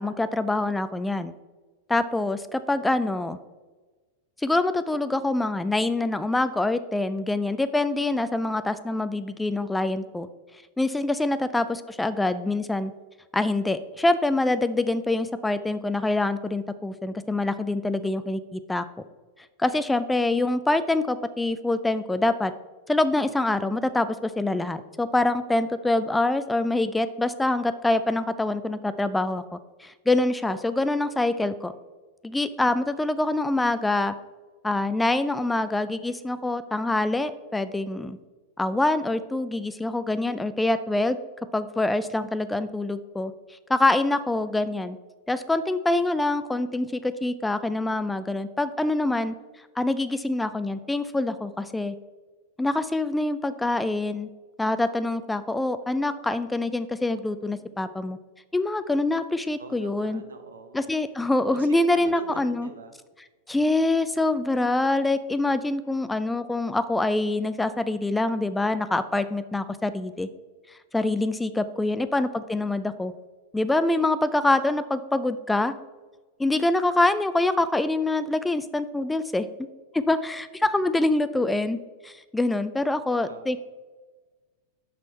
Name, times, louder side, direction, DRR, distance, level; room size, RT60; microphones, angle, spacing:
voice 1, 0.0-1.3 1.9-3.4 4.4-10.3 10.8-12.9 13.3-18.8 19.6-22.5 22.9-29.4 29.8-31.7 32.2-34.1 34.6-38.2 38.6-41.2 41.5-43.3 43.7-45.0 45.3-49.3 49.8-51.9 52.6-54.3 54.6-58.2 58.5-60.2 60.7-62.7 63.5-70.3 70.9-73.1 73.5-75.7 76.4-79.5 79.9-83.6, left 2 dB, 5° left, 13 dB, 0.3 m, -25 dB
voice 2, 57.4-57.9 59.6-60.8 61.5-62.9 71.9-72.0 80.6-81.1 83.1-83.5, right 3 dB, 70° right, 7 dB, 0.8 m, -44 dB
6.1 x 5.8 x 4.3 m, 1.3 s
figure-of-eight pair, 90°, 0 cm